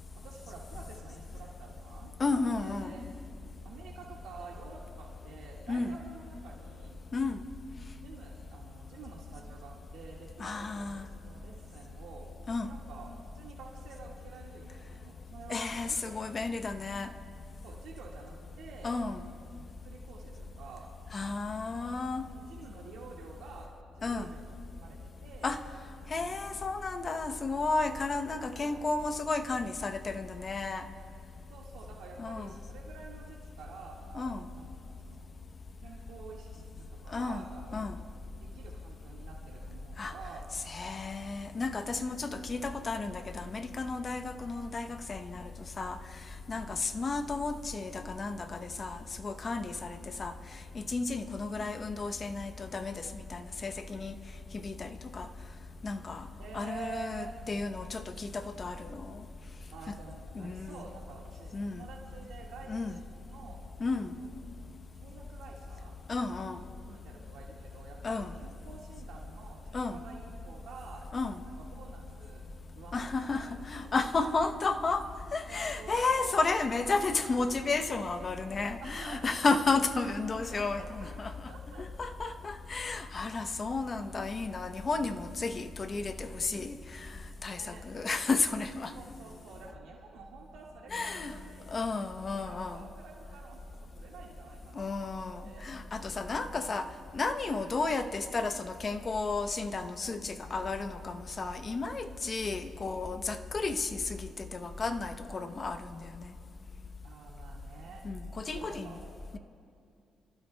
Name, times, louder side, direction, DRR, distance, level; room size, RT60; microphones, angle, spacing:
voice 1, 0.2-2.1 2.6-3.0 3.6-7.0 8.0-12.3 12.7-16.3 17.6-18.9 19.5-20.9 21.7-21.9 22.3-25.5 27.9-28.8 31.5-35.3 35.8-37.9 38.4-40.4 46.5-46.9 56.4-57.4 59.7-63.6 64.2-65.9 66.6-71.1 71.4-72.4 72.7-73.8 74.2-74.4 75.5-76.5 78.8-79.7 80.3-81.9 82.2-82.3 87.4-87.9 88.9-95.7 107.0-108.0 108.4-109.2, right 5 dB, 80° right, -3 dB, 1.7 m, -50 dB
voice 2, 2.2-3.0 5.7-6.0 7.1-7.4 10.4-11.1 12.5-12.7 15.5-17.1 18.8-19.3 21.1-22.3 24.0-24.3 25.4-25.6 26.1-30.9 32.2-32.5 34.1-34.5 37.1-37.4 37.7-38.0 40.0-40.1 40.7-45.5 45.8-46.0 46.5-54.2 54.5-55.3 55.8-56.3 56.5-59.2 59.9-60.0 60.3-60.8 61.5-61.8 62.7-63.0 63.8-64.2 66.1-66.6 68.0-68.3 69.7-70.0 71.1-71.4 72.9-75.1 75.3-81.5 81.8-88.9 90.9-91.4 91.7-92.9 94.7-96.9 97.1-106.3 108.0-109.0, left 3 dB, 35° left, 9 dB, 0.8 m, -33 dB
28.5 x 15.5 x 2.2 m, 2.4 s
cardioid pair, 90°, 0 cm